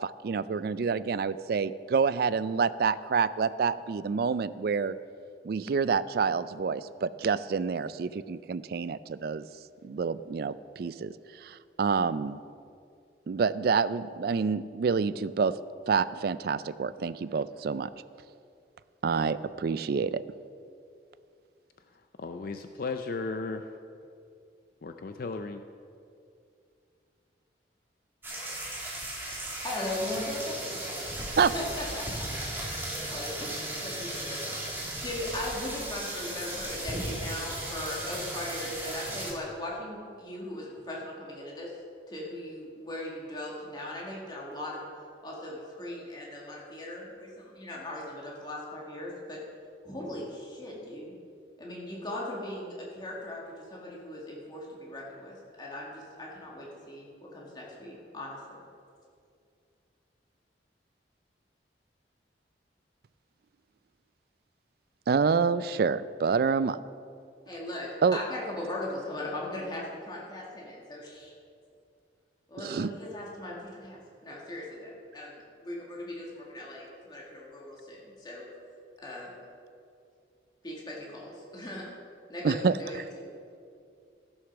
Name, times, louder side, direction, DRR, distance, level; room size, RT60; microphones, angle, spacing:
voice 1, 0.0-4.9 5.4-9.5 9.8-12.4 13.3-15.6 15.9-17.9 19.0-20.2 31.4-31.5 65.1-66.8 68.0-68.2 72.6-72.9 82.4-82.8, right 5 dB, 55° right, 16 dB, 0.3 m, -28 dB
voice 2, 22.2-23.7 24.8-25.6, left 3 dB, 50° left, 7 dB, 0.4 m, -35 dB
sound 1, 28.2-39.3, right 1 dB, 10° right, 2.1 m, -36 dB
voice 3, 29.6-31.1 31.4-32.7 32.9-34.4 34.7-41.8 42.1-44.8 45.2-49.4 49.8-51.1 51.6-58.6 67.5-71.3 72.5-78.5 79.0-79.3 80.6-81.9 82.3-83.3, left 1 dB, 25° left, -4 dB, 1.8 m, -39 dB
14.5 x 6.4 x 6.0 m, 2.4 s
head